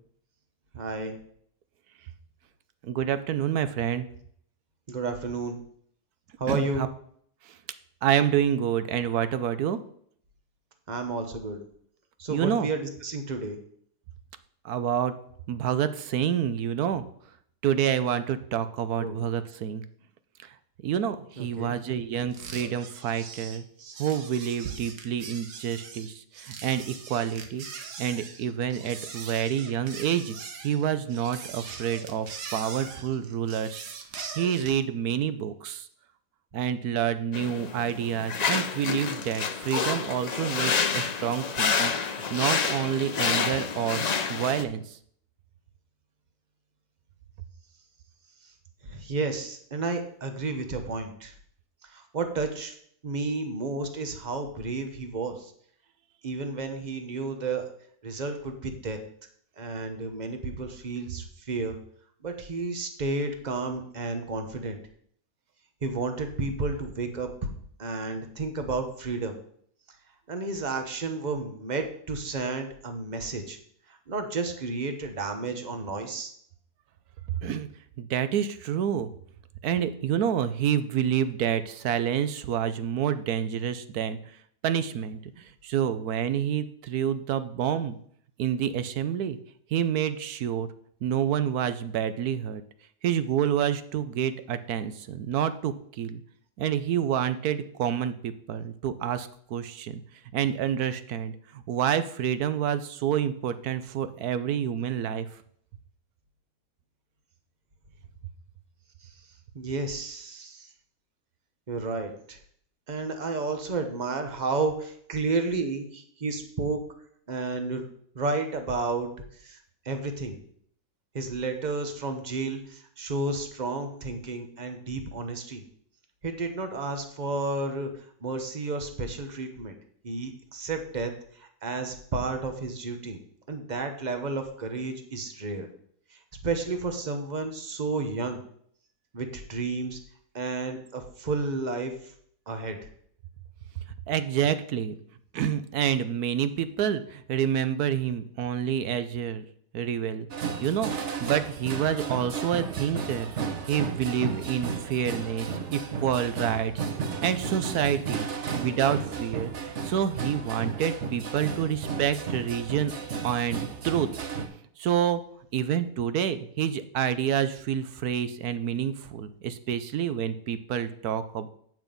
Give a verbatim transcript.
Hi, Good afternoon, my friend. good afternoon. How are you? How- I am doing good, and what about you? I'm also good. So, You what we are know discussing today? about Bhagat Singh, you know. Today I want to talk about Oh, Bhagat Singh. You know, he okay. was a young freedom fighter who believed deeply in justice and equality, and even at very young age, he was not afraid of powerful rulers. He read many books and learn new ideas and believe that freedom also needs a strong thinking, not only anger or violence. Yes, and I agree with your point. What touched me most is how brave he was, even when he knew the result could be death, and many people feels fear, but he stayed calm and confident. He wanted people to wake up and think about freedom, and his actions were meant to send a message, not just create a damage or noise. That is true. And you know, he believed that silence was more dangerous than punishment. So when he threw the bomb in the assembly, he made sure no one was badly hurt. His goal was to get attention, not to kill. And he wanted common people to ask questions and understand why freedom was so important for every human life. Yes, you're right. And I also admire how clearly he spoke and write about everything. His letters from jail show strong thinking and deep honesty. He did not ask for mercy or special treatment. He accepted death as part of his duty, and that level of courage is rare, especially for someone so young with dreams and a full life ahead. Exactly. And many people remember him only as a rebel, you know, but he was also a thinker. He believed in fairness, equal rights, and society without fear. So he wanted people to respect religion and truth. So even today, his ideas feel fresh and meaningful, especially when people talk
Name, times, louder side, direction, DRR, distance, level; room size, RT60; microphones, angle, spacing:
voice 1, 0.7-1.1 4.9-5.6 6.4-6.9 10.9-11.6 12.2-13.6 19.0-19.2 21.4-21.7 48.9-51.3 51.9-52.8 53.0-55.5 56.2-57.7 58.0-59.0 59.6-61.7 62.2-64.8 65.8-67.5 67.8-69.3 70.3-73.6 74.1-76.3 109.5-110.7 111.7-112.4 112.9-116.8 117.3-117.8 118.1-119.1 119.4-119.6 119.9-120.4 121.1-125.6 126.2-127.9 128.2-129.7 130.0-131.1 131.4-133.2 133.5-135.7 136.4-138.4 139.1-140.0 140.3-141.9 142.5-142.8, right 3 dB, 30° right, 7 dB, 1.0 m, -31 dB
voice 2, 2.8-4.1 6.5-6.9 8.0-9.8 12.3-12.7 14.6-15.1 15.5-17.0 17.6-19.8 20.8-23.6 24.0-27.7 28.0-30.3 30.6-33.9 34.4-35.9 36.5-45.0 77.3-77.7 78.0-79.1 79.6-84.2 84.6-85.3 85.6-88.0 88.4-89.4 89.7-90.7 91.0-92.6 93.0-96.2 96.6-100.0 100.3-105.3 144.1-145.0 145.3-149.4 149.7-150.3 150.6-150.9 151.2-156.9 157.2-158.3 158.6-162.9 163.2-164.1 164.8-165.2 165.5-171.5, right 9 dB, 75° right, 12 dB, 1.2 m, -28 dB
sound 1, 22.3-34.8, right 6 dB, 90° right, 1.7 m, -41 dB
sound 2, 37.3-44.6, left 6 dB, 75° left, 0.3 m, -28 dB
sound 3, 150.3-164.5, right 6 dB, 55° right, 1.1 m, -33 dB
9.1 x 6.0 x 5.2 m, 0.63 s
omnidirectional pair, 1.7 m